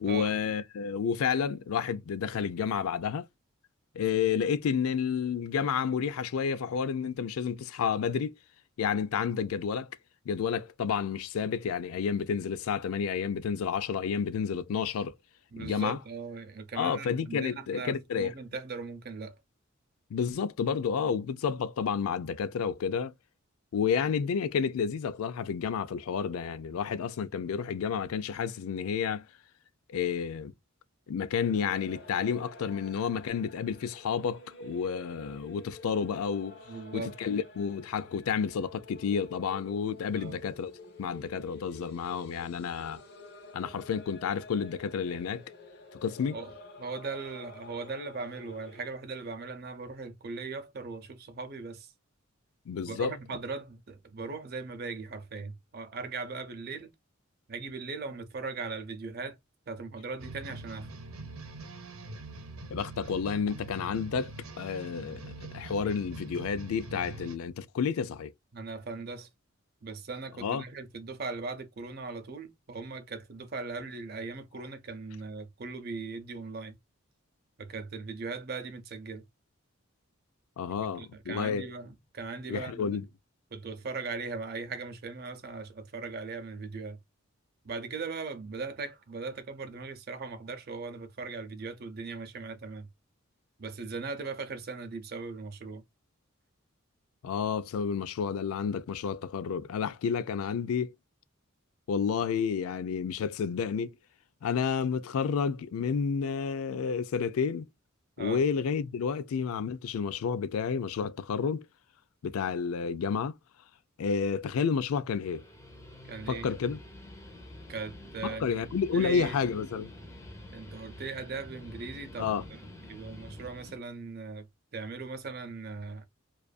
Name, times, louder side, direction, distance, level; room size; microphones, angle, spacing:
voice 1, 0.0-3.3 3.9-8.3 8.8-9.9 10.3-15.1 15.6-16.0 16.8-18.3 20.1-23.1 23.7-29.3 29.9-30.5 31.1-36.6 36.9-40.7 41.0-43.0 43.5-45.4 46.0-46.4 52.7-53.1 62.7-68.3 70.4-70.6 80.6-81.7 82.5-83.0 97.2-100.9 101.9-103.9 104.4-107.7 108.2-111.7 112.2-113.3 114.0-115.4 116.3-116.8 118.2-119.9 122.2-122.4, left 6 dB, 90° left, 0.4 m, -30 dB
voice 2, 15.5-19.4 36.7-37.1 40.1-40.3 46.3-46.5 46.8-51.9 52.8-56.9 57.5-59.4 59.7-60.9 68.5-69.3 69.8-76.8 77.6-79.2 81.0-83.0 83.5-87.0 87.6-92.9 93.6-95.8 108.2-108.4 116.1-116.5 117.7-118.6 118.9-119.4 120.5-122.3 122.8-124.5 124.7-126.1, right 4 dB, 45° right, 0.5 m, -39 dB
sound 1, 31.4-48.9, left 2 dB, 50° left, 0.6 m, -50 dB
sound 2, 60.2-67.4, right 2 dB, 90° right, 0.8 m, -43 dB
Guitar, 115.1-123.8, left 1 dB, 15° left, 0.6 m, -48 dB
2.5 x 2.4 x 2.2 m
head